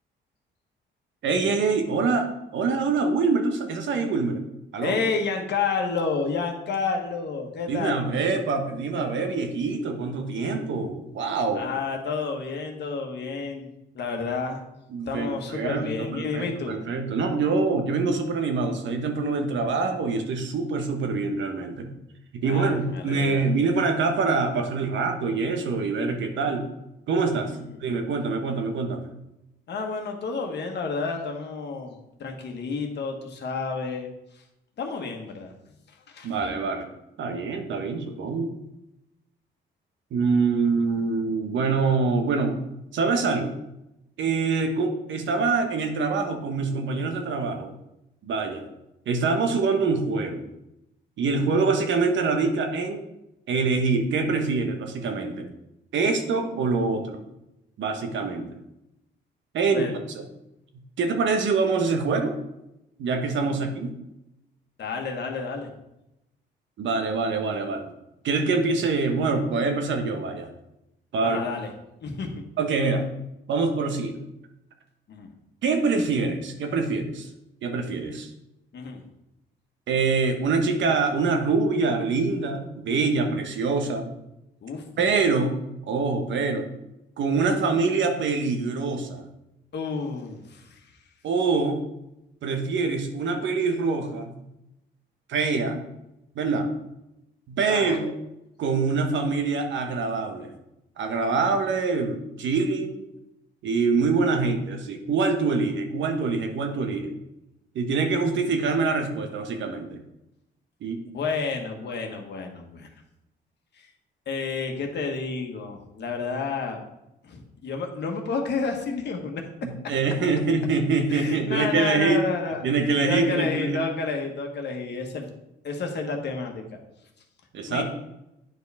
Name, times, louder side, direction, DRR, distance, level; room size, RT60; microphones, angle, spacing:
voice 1, 1.2-4.4 4.7-5.0 7.7-11.6 14.9-21.9 22.3-26.7 27.1-29.1 36.2-36.9 37.2-38.6 40.1-42.6 42.9-43.5 44.2-47.7 48.2-48.6 49.1-50.5 51.2-53.0 53.5-55.5 55.9-57.2 57.8-58.6 59.5-59.9 60.2-60.3 61.0-62.4 63.0-63.9 66.8-67.9 68.2-70.5 71.1-71.4 72.6-73.0 73.5-74.2 75.6-77.3 77.6-78.3 79.9-84.1 85.0-85.6 85.9-86.7 87.2-89.2 91.2-91.8 92.4-94.4 95.3-95.8 96.3-96.7 97.5-98.1 98.6-100.5 101.0-103.0 103.6-107.1 107.7-110.0 110.8-111.0 119.6-122.2 122.6-123.9 127.5-127.8, right 4 dB, 70° right, 5 dB, 1.1 m, -25 dB
voice 2, 4.8-8.0 11.5-13.7 13.9-14.6 15.1-16.8 22.4-23.4 27.7-27.8 29.7-34.1 34.8-35.5 36.1-36.3 59.7-59.9 64.8-65.7 71.2-71.7 72.0-72.3 75.1-75.3 78.7-79.0 84.6-84.8 89.7-90.8 97.6-98.0 111.1-112.9 114.3-116.8 117.2-119.5 121.1-125.3 125.6-126.6 127.7-127.8, left 4 dB, 60° left, 3 dB, 1.4 m, -30 dB
9.3 x 4.8 x 3.5 m, 0.88 s
cardioid pair, 90°, 20 cm